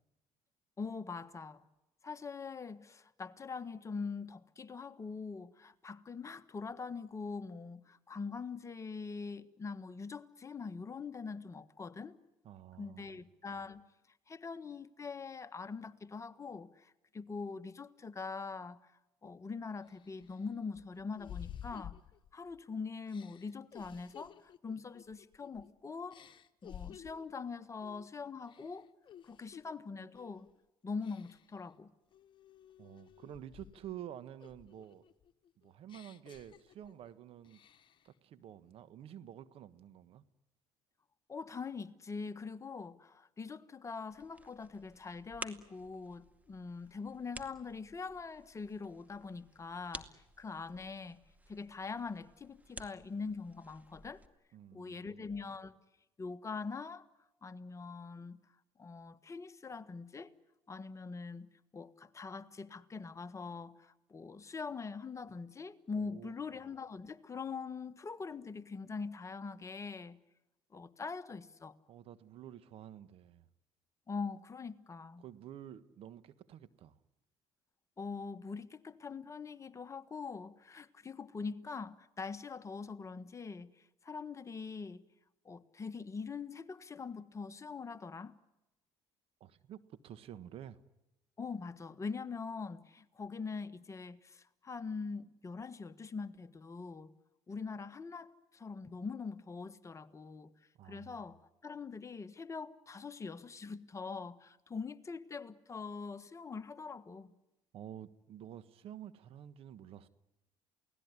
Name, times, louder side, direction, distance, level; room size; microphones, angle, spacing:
voice 1, 0.8-1.6 2.0-12.2 12.8-13.8 14.3-18.9 19.2-22.0 22.3-26.2 26.6-28.9 29.2-30.5 30.8-31.9 41.3-51.2 51.5-54.2 54.7-55.7 56.2-57.1 57.4-58.4 58.8-60.3 60.7-61.5 61.7-70.2 70.7-71.7 74.1-75.2 78.0-85.0 85.4-88.4 91.4-97.1 97.5-100.5 100.8-107.3, left 4 dB, 30° left, 1.5 m, -43 dB
voice 2, 12.4-13.2 32.8-35.0 35.6-37.6 38.0-40.2 54.5-55.2 66.0-66.3 71.9-73.5 75.2-77.0 89.4-90.8 100.8-101.2 107.7-110.1, right 10 dB, 60° right, 1.5 m, -50 dB
sound 1, 19.2-19.3 19.9-22.6 23.1-25.7 26.1-27.3 27.8-28.1 28.4-29.7 30.2-30.5 31.0-31.6 32.1-34.0 34.4-37.1 37.4-38.1, left 10 dB, 45° left, 1.4 m, -53 dB
sound 2, 44.1-54.3, right 1 dB, 15° right, 2.2 m, -53 dB
28.5 x 18.5 x 9.8 m
supercardioid pair, 80°, 11 cm